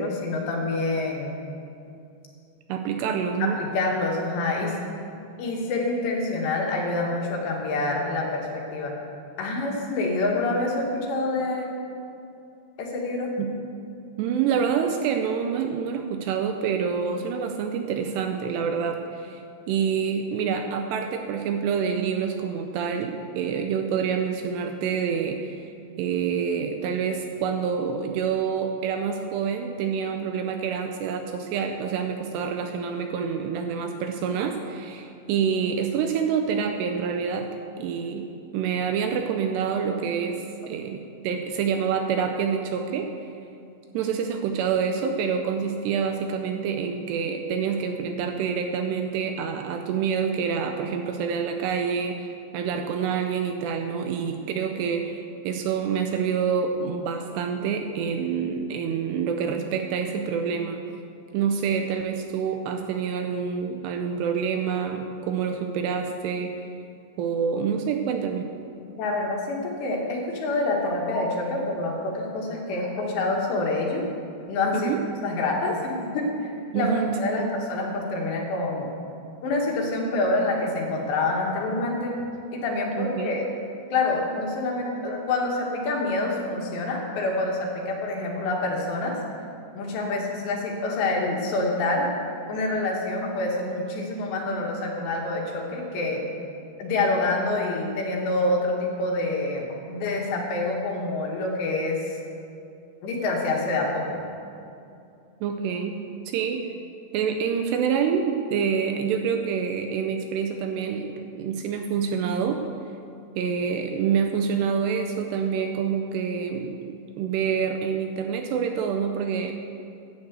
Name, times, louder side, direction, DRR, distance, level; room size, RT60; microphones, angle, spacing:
voice 1, 0.0-1.4 3.4-4.7 5.4-8.9 9.4-11.7 12.8-13.3 40.6-40.7 68.9-74.1 74.5-74.9 75.2-78.9 79.4-82.2 82.5-83.5 83.9-89.2 89.8-92.1 92.5-96.2 96.8-102.2 103.0-104.2, left 2 dB, 70° left, -1 dB, 3.6 m, -27 dB
voice 2, 2.7-3.6 13.4-13.5 14.2-19.4 19.7-37.5 37.8-38.3 38.5-43.1 43.9-60.9 61.3-66.6 67.2-68.6 74.7-75.0 76.7-77.6 83.0-83.3 105.4-106.0 106.3-106.7 107.1-112.6 113.4-119.5, right 6 dB, 80° right, 5 dB, 2.5 m, -27 dB
11.5 x 8.6 x 8.0 m, 2.6 s
omnidirectional pair, 5.3 m